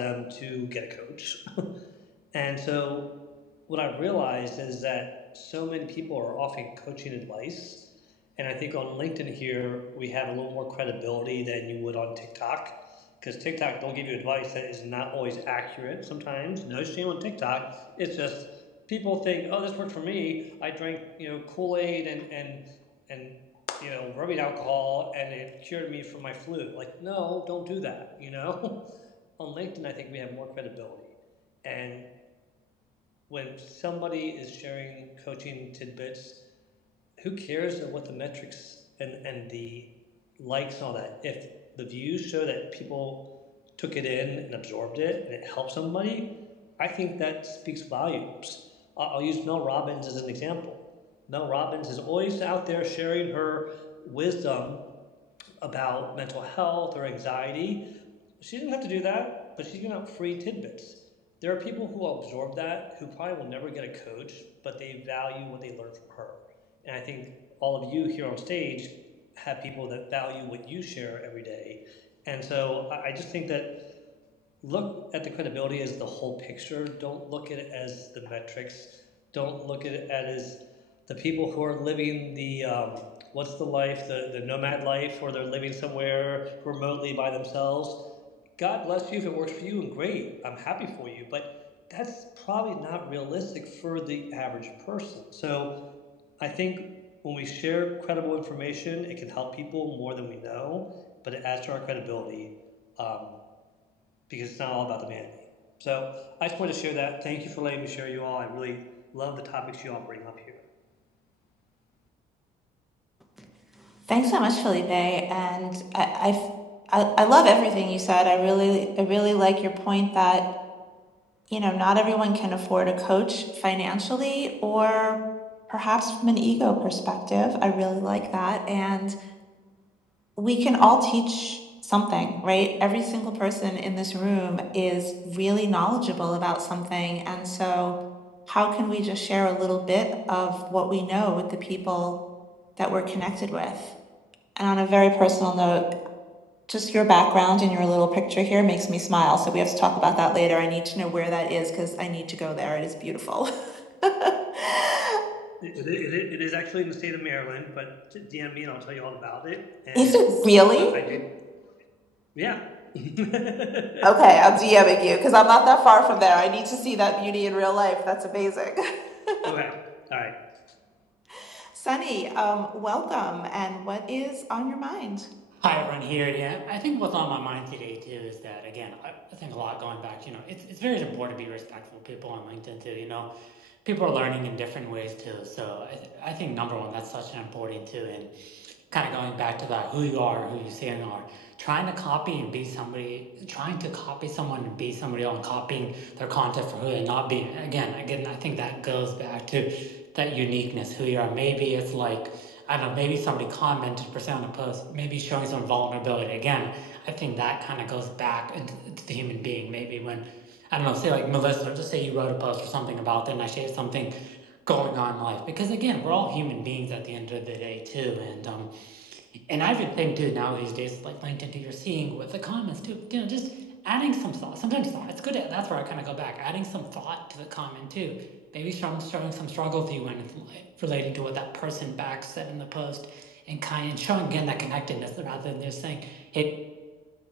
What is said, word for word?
them to get a coach. And so what I've realized is that so many people are offering coaching advice. And I think on LinkedIn here, we have a little more credibility than you would on TikTok. Because TikTok don't give you advice that is not always accurate sometimes. No shame on TikTok. It's just people think, oh, this worked for me. I drank, you know, Kool-Aid and, and, and you know, rubbing alcohol, and it cured me from my flu. Like, no, don't do that, you know? On LinkedIn, I think we have more credibility. And when somebody is sharing coaching tidbits, who cares what the metrics and, and the likes and all that? If the views show that people took it in and absorbed it and it helped somebody, I think that speaks volumes. I'll use Mel Robbins as an example. Mel Robbins is always out there sharing her wisdom about mental health or anxiety. She didn't have to do that, but she's giving out free tidbits. There are people who will absorb that who probably will never get a coach, but they value what they learn from her. And I think all of you here on stage have people that value what you share every day. And so I just think that look at the credibility as the whole picture. Don't look at it as the metrics. Don't look at it as the people who are living the, um, what's the life, the, the nomad life, or they're living somewhere remotely by themselves. God bless you if it works for you, and great, I'm happy for you. But that's probably not realistic for the average person. So I think when we share credible information, it can help people more than we know, but it adds to our credibility um, because it's not all about the mandate. So I just wanted to share that. Thank you for letting me share you all. I really love the topics you all bring up here. Thanks so much, Felipe. And I, I, I love everything you said. I really, I really like your point that, you know, not everyone can afford a coach financially or perhaps from an ego perspective. I really like that. And we can all teach something, right? Every single person in this room is really knowledgeable about something. And so how can we just share a little bit of what we know with the people that we're connected with? And on a very personal note, just your background and your little picture here makes me smile. So we have to talk about that later. I need to know where that is because I need to go there. It is beautiful. It, it, it is actually in the state of Maryland, but D M me and I'll tell you all about it. And is it really? I did. Yeah. Okay, I'm DMing you because I'm not that far from there. I need to see that beauty in real life. That's amazing. Okay, all right. Sunny, um, welcome. And what is on your mind? Hi, everyone here. Yeah, I think what's on my mind today too is that, again, I, I think a lot going back, you know, it's it's very important to be respectful of people on LinkedIn too, you know. People are learning in different ways too. So I, th- I think number one, that's such an important too. And kind of going back to that, who you are, who you say you are, trying to copy and be somebody, trying to copy someone and be somebody else, copying their content for who they're not being. Again, again, I think that goes back to that uniqueness, who you are. Maybe it's like, I don't know, maybe somebody commented per se on a post, maybe showing some vulnerability. Again, I think that kind of goes back into, into the human being. Maybe when, I don't know, say like Melissa, just say you wrote a post or something about it and I shared something going on in life. Because again, we're all human beings at the end of the day too. And um, and I would think too, now these days, like LinkedIn too, you're seeing with the comments too, you know, just adding some thought. Sometimes thought, it's good, at, that's where I kind of go back, adding some thought to the comment too. Maybe showing, showing some struggle to you when it's relating to what that person back said in the post and kind of showing again that connectedness rather than just saying, hey,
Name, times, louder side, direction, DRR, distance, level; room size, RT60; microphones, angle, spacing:
voice 1, 0.0-1.7 2.3-3.1 3.7-7.9 8.4-18.6 18.9-22.6 23.1-23.3 23.7-28.7 29.4-31.0 31.6-32.0 33.3-36.4 37.2-39.9 40.4-41.5 41.8-43.2 43.8-46.3 46.8-48.7 49.0-50.8 51.3-54.8 55.4-58.0 58.4-60.9 61.4-66.4 66.8-67.3 67.6-68.9 69.4-73.7 74.6-79.0 79.3-80.6 81.1-83.0 83.3-88.1 88.6-91.4 91.9-95.7 96.4-96.9 97.2-100.8 101.2-102.5 103.0-103.3 104.3-105.3 105.8-108.8 109.1-110.6 155.6-159.6 159.9-160.1 160.8-161.2 162.4-162.7 162.9-164.1 169.4-169.8 170.1-170.3, left 7 dB, 65° left, 9 dB, 0.9 m, -32 dB
voice 2, 114.1-116.4 116.9-120.4 121.5-125.2 125.7-129.1 130.4-131.6 131.8-137.9 138.5-142.1 142.8-143.9 144.6-145.8 146.7-153.7 154.0-155.2 159.9-160.9 164.0-169.0 169.3-169.5 171.3-175.3, equal, ahead, 4 dB, 1.1 m, -22 dB
voice 3, 175.6-228.3 228.5-236.4, right 6 dB, 60° right, 8 dB, 1.0 m, -30 dB
12.5 x 6.0 x 3.2 m, 1.4 s
cardioid pair, 110°, 17 cm